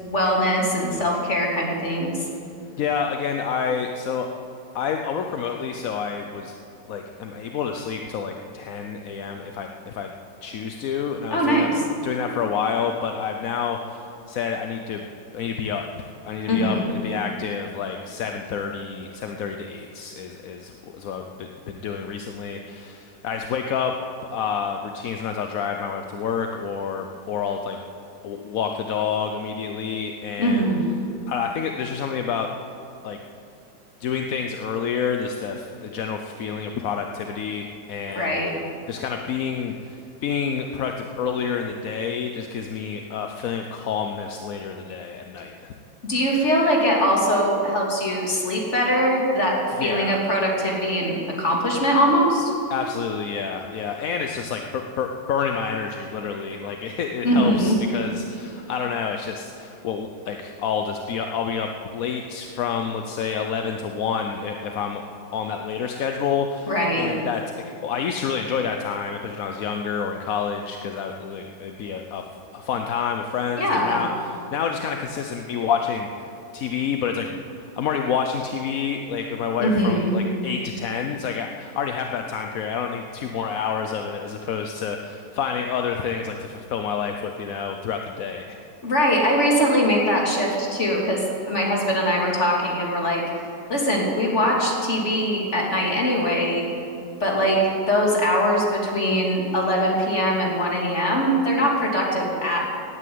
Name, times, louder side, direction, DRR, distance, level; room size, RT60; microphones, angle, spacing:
voice 1, 0.0-2.1 11.3-11.7 16.5-16.9 30.4-30.9 38.1-38.5 46.0-52.5 57.2-57.8 66.7-67.1 73.6-74.0 79.6-80.1 88.8-93.2 93.7-96.7 97.2-97.6 97.9-102.7, equal, 40° left, -2 dB, 3.0 m, -22 dB
voice 2, 2.8-4.3 4.7-6.5 6.9-10.1 10.4-15.1 15.3-24.0 24.3-27.8 28.2-30.6 31.3-32.5 33.0-33.2 34.0-38.4 38.9-45.7 49.8-50.3 52.7-65.0 65.3-67.4 67.8-72.2 72.5-76.2 76.5-77.4 77.8-88.6, left 6 dB, 60° left, 4 dB, 1.1 m, -28 dB
15.5 x 9.6 x 9.4 m, 2.6 s
omnidirectional pair, 1.9 m